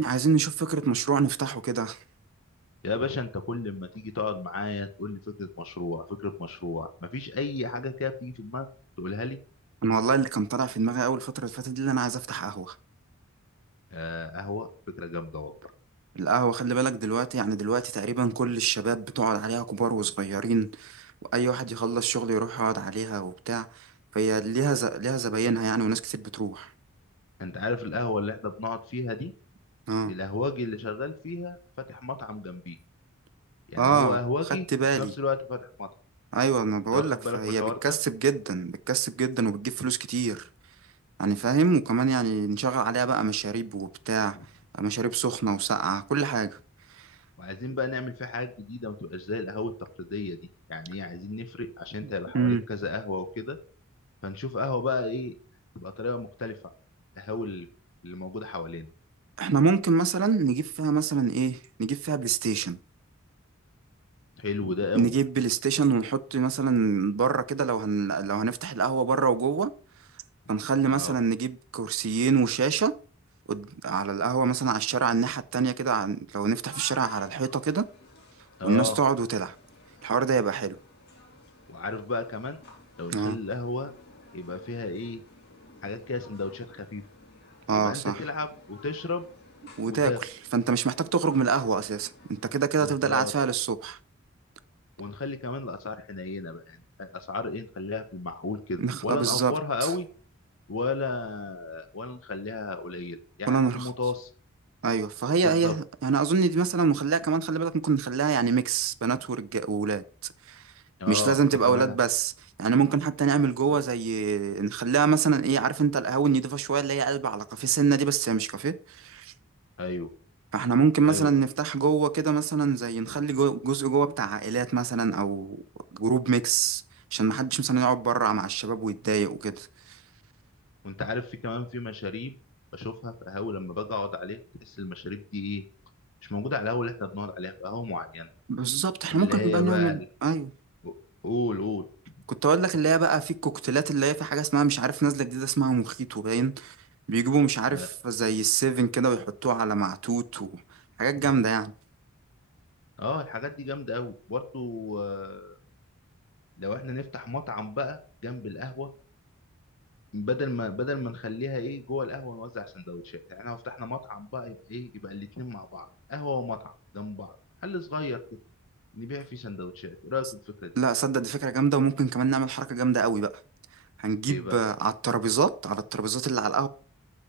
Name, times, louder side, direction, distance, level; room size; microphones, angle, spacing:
voice 1, 0.0-2.0 9.8-12.7 16.2-21.1 21.3-23.7 24.1-26.7 29.9-30.1 33.8-34.2 34.7-35.1 36.3-40.4 41.2-44.4 44.7-46.6 52.3-52.6 59.4-62.8 64.9-69.7 70.5-72.9 73.5-77.9 78.6-79.5 80.0-80.8 83.1-83.4 87.7-88.2 89.8-90.1 90.5-94.0 98.8-99.5 99.8-99.9 103.5-103.9 104.8-110.0 111.1-112.3 112.6-118.7 119.0-119.2 120.5-125.6 125.9-126.8 127.1-129.7 138.5-140.5 142.3-146.7 147.1-150.6 151.0-151.7 170.8-173.3 174.0-176.7, right 5 dB, 80° right, 0.5 m, -25 dB
voice 2, 2.8-8.7 9.0-9.4 13.9-15.7 27.4-29.3 30.0-32.8 33.7-34.7 34.9-35.9 36.9-38.0 44.3-44.4 47.4-50.4 50.7-53.6 54.2-55.4 55.7-56.7 57.2-57.7 58.0-58.9 64.4-65.1 70.9-71.1 78.6-79.0 81.7-82.6 83.0-83.9 84.3-85.2 85.8-87.0 87.7-89.3 89.9-90.2 92.8-93.3 95.0-100.1 100.7-104.3 105.4-105.8 111.0-111.4 111.6-112.0 119.8-120.1 121.0-121.3 123.0-123.2 130.8-132.3 132.7-135.6 136.2-138.3 139.1-140.1 140.8-140.9 141.2-141.9 147.7-147.9 153.0-155.5 156.6-158.9 160.1-167.4 167.6-168.2 168.9-170.7 174.3-174.6, left 3 dB, 70° left, 1.0 m, -33 dB
sound 1, 76.7-92.6, left 3 dB, 50° left, 1.7 m, -52 dB
6.8 x 4.9 x 5.5 m
head